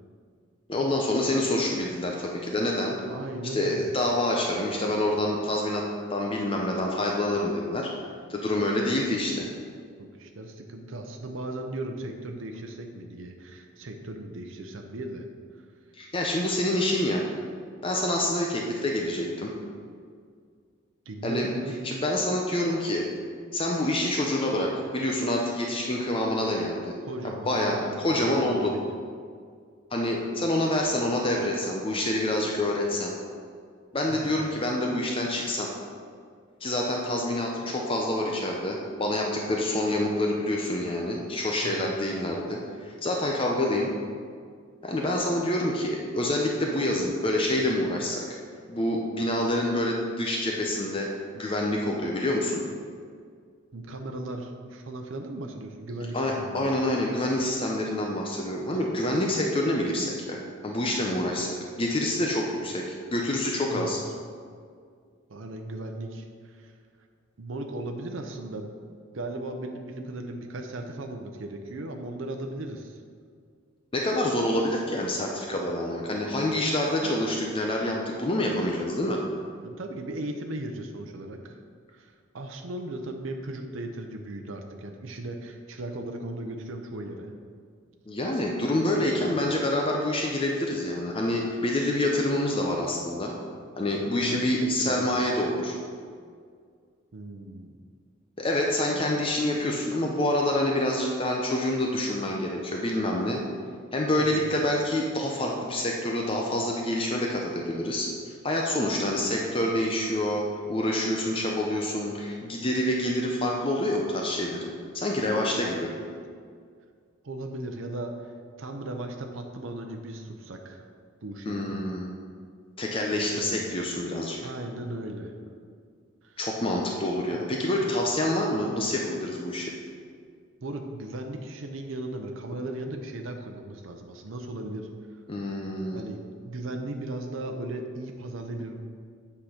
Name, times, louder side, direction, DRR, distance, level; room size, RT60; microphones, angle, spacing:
voice 1, 0.7-2.9 3.5-5.8 6.1-7.9 8.3-9.5 16.0-17.2 17.8-19.5 21.2-21.5 21.8-23.1 23.5-26.9 27.5-28.7 29.9-33.1 33.9-35.7 36.6-43.9 44.8-48.2 48.7-51.1 51.3-52.6 56.1-62.8 63.1-64.0 73.9-79.2 88.1-93.3 93.8-95.8 98.4-103.4 103.9-108.1 108.4-110.4 110.7-115.9 121.5-122.1 122.8-124.4 126.4-129.7 135.3-136.0, left 1 dB, 25° left, 0 dB, 0.7 m, -27 dB
voice 2, 3.0-3.9 10.0-15.3 21.1-21.7 27.0-28.9 34.1-34.4 41.6-42.3 53.7-56.7 63.7-63.9 65.3-66.7 67.4-68.7 69.1-73.0 77.0-77.2 79.6-81.6 81.9-87.4 89.2-89.4 93.9-95.3 97.1-97.7 104.3-104.6 117.2-118.3 118.6-120.8 121.2-121.7 123.1-123.7 124.4-125.3 126.2-126.4 127.3-127.5 130.6-134.9 135.9-136.2 136.4-138.8, right 1 dB, 70° right, 3 dB, 0.7 m, -37 dB
8.5 x 5.9 x 5.0 m, 2.1 s
head